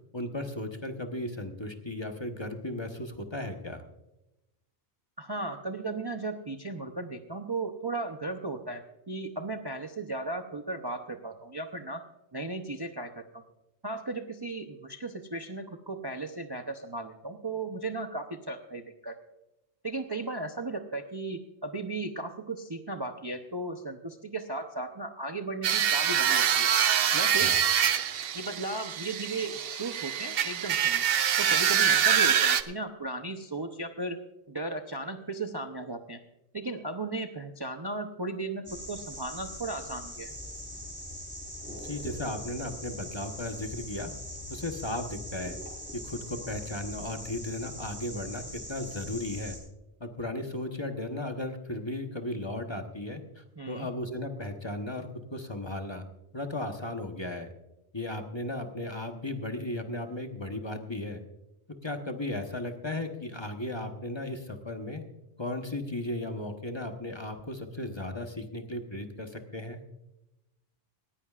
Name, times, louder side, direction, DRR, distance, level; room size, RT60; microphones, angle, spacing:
voice 1, 0.1-3.8 27.3-27.6 41.7-44.1 44.5-45.6 45.9-49.6 50.0-56.0 56.3-57.5 57.9-61.2 61.8-65.0 65.4-69.8, left 1 dB, 25° left, 5 dB, 1.1 m, -36 dB
voice 2, 5.2-12.0 12.3-13.4 13.8-19.2 19.8-26.7 27.1-27.5 28.3-31.0 31.4-34.2 34.5-36.2 36.5-40.3 53.6-53.9, right 2 dB, 25° right, 5 dB, 0.7 m, -36 dB
sound 1, 25.6-32.6, right 9 dB, 60° right, 0.8 m, -25 dB
sound 2, 38.7-49.6, equal, 10° left, 3.9 m, -42 dB
18.5 x 15.0 x 2.4 m, 0.95 s
omnidirectional pair, 1.2 m